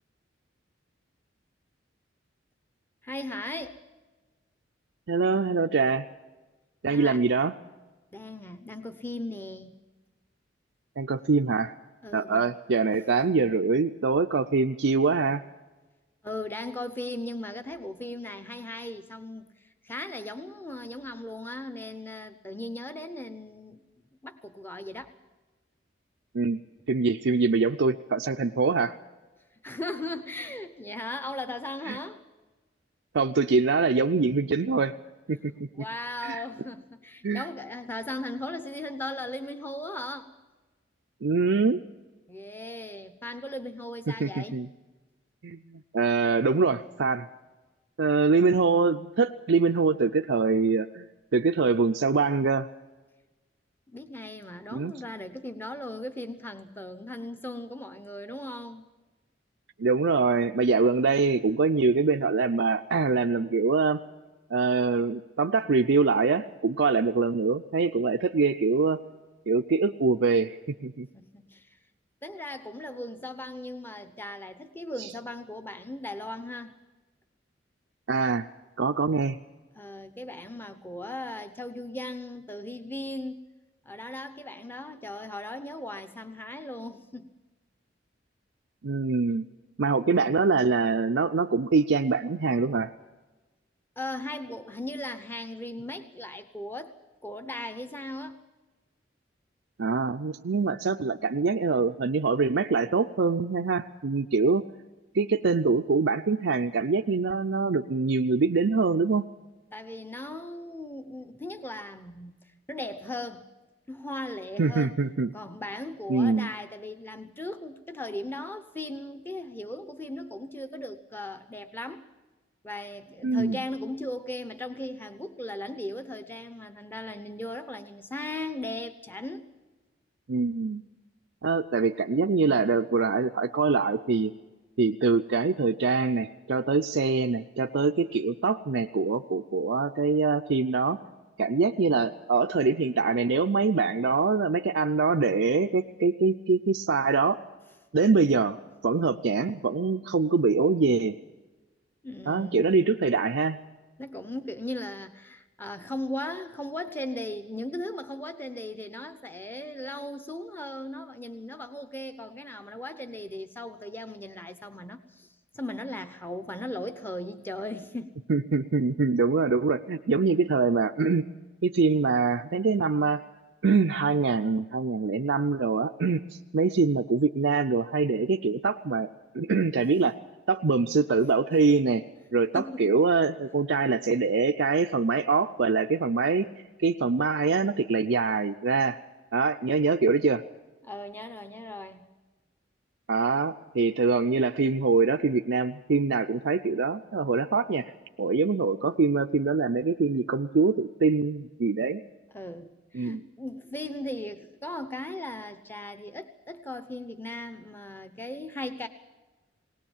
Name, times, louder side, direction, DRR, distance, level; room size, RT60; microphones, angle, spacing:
voice 1, 3.0-3.8 6.9-7.2 8.1-9.8 12.0-12.4 16.2-23.8 24.2-25.1 29.6-32.2 35.5-40.3 42.3-44.6 53.9-58.9 71.1-71.8 72.2-76.7 79.8-83.4 83.8-87.3 94.0-96.9 97.2-98.4 109.7-112.4 112.7-113.5 113.9-114.9 115.3-122.0 122.6-129.5 152.0-152.8 154.0-165.3 165.5-168.2 182.5-182.9 190.8-192.1 202.3-208.9, left 1 dB, 10° left, 10 dB, 0.9 m, -37 dB
voice 2, 5.1-6.1 6.8-7.5 11.0-11.7 12.1-15.4 26.3-26.6 26.9-29.0 31.9-32.0 33.1-34.9 35.3-35.4 36.2-36.4 37.2-37.5 41.2-41.8 44.2-44.7 45.4-47.3 48.0-51.1 51.3-52.7 54.7-54.9 59.8-64.0 64.5-69.0 69.5-71.1 75.0-75.1 78.1-78.5 78.8-79.4 88.8-89.4 89.8-92.9 99.8-104.6 105.1-109.2 114.6-115.3 116.1-116.5 123.2-123.6 130.3-130.8 131.4-134.3 134.8-141.0 141.4-147.4 147.9-151.2 152.3-153.6 168.3-171.3 171.6-173.2 173.6-179.1 179.3-180.1 180.5-182.0 182.3-186.5 186.8-189.0 189.3-190.4 193.1-197.9 198.2-202.0 202.9-203.2, right 4 dB, 75° right, 4 dB, 0.6 m, -24 dB
20.0 x 18.5 x 7.3 m, 1.2 s
head